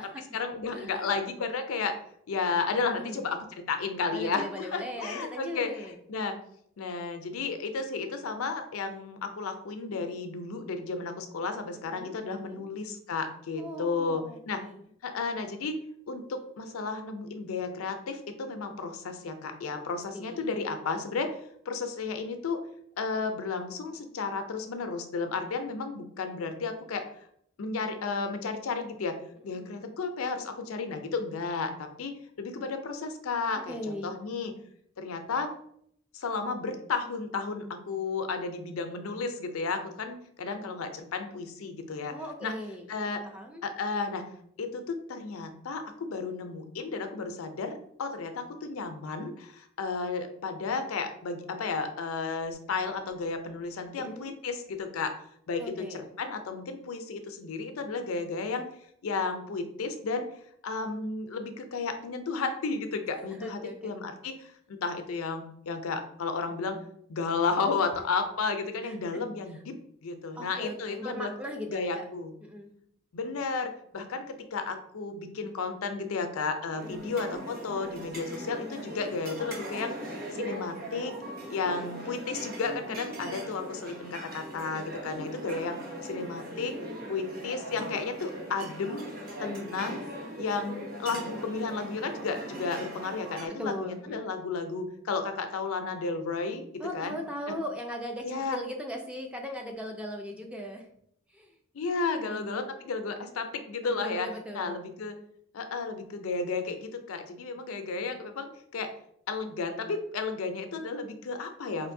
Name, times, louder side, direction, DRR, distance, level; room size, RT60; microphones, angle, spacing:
voice 1, 0.0-2.0 2.3-6.4 6.8-14.6 15.0-15.8 16.1-21.4 21.7-22.6 23.0-27.1 27.6-29.2 29.4-33.8 34.0-34.5 35.0-35.5 36.1-42.2 42.4-42.5 42.9-43.2 43.6-44.3 44.6-55.2 55.5-58.6 59.0-60.3 60.6-66.8 67.1-69.7 70.0-71.3 71.7-72.4 73.1-79.9 80.3-81.1 81.5-86.7 87.1-89.1 89.4-90.0 90.4-96.6 96.9-97.1 97.5-97.6 98.2-98.6 101.7-105.2 105.5-108.9 109.3-111.9, left 4 dB, 80° left, 7 dB, 0.5 m, -33 dB
voice 2, 0.7-1.1 2.9-3.2 4.1-5.9 11.8-12.2 12.4-12.7 13.6-14.9 20.1-20.5 29.5-29.7 33.7-34.1 42.1-43.6 54.0-54.3 55.6-56.0 63.4-63.9 68.8-69.2 70.3-72.1 72.4-72.7 76.8-77.1 93.5-94.2 96.8-100.9 101.3-101.5 102.2-102.5 103.8-104.8, equal, 5° right, 2 dB, 0.3 m, -39 dB
sound 1, 76.8-93.5, right 1 dB, 45° right, 0.9 m, -40 dB
4.3 x 2.6 x 2.6 m, 0.69 s
head